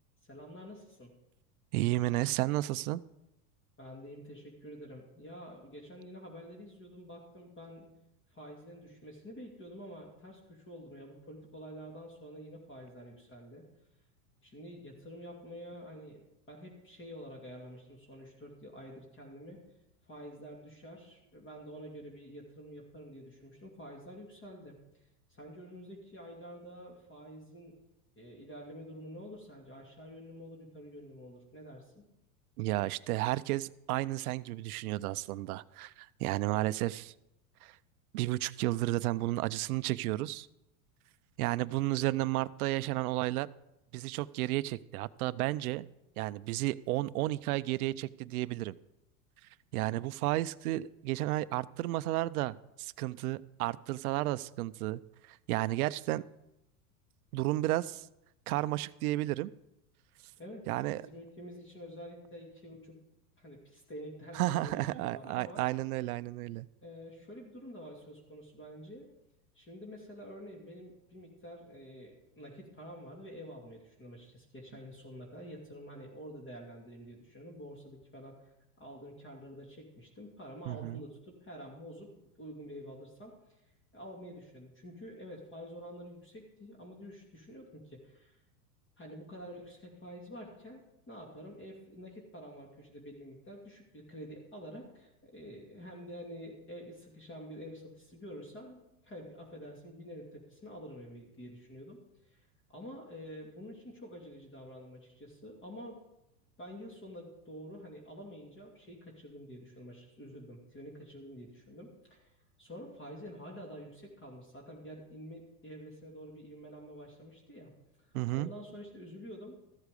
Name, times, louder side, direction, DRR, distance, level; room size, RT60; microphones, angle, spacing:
voice 1, 0.3-1.1 3.8-7.9 8.3-13.6 14.4-19.6 20.1-24.8 25.3-27.7 28.2-32.0 60.4-60.7 60.9-63.0 63.4-65.6 66.8-69.0 69.5-78.5 78.8-82.1 82.4-83.6 83.9-88.4 89.0-102.5 102.7-106.0 106.6-112.3 112.6-117.7 118.3-119.6, equal, 25° left, -1 dB, 2.6 m, -48 dB
voice 2, 1.7-3.0 32.6-37.1 37.6-37.8 38.1-40.5 41.4-43.5 43.9-45.9 46.2-48.8 49.7-55.0 55.3-56.2 57.3-58.1 58.5-59.5 60.7-61.0 64.3-66.7 80.7-81.0 118.1-118.5, right 17 dB, 75° right, 16 dB, 0.6 m, -32 dB
14.0 x 8.2 x 5.2 m, 0.86 s
supercardioid pair, 125°, 44 cm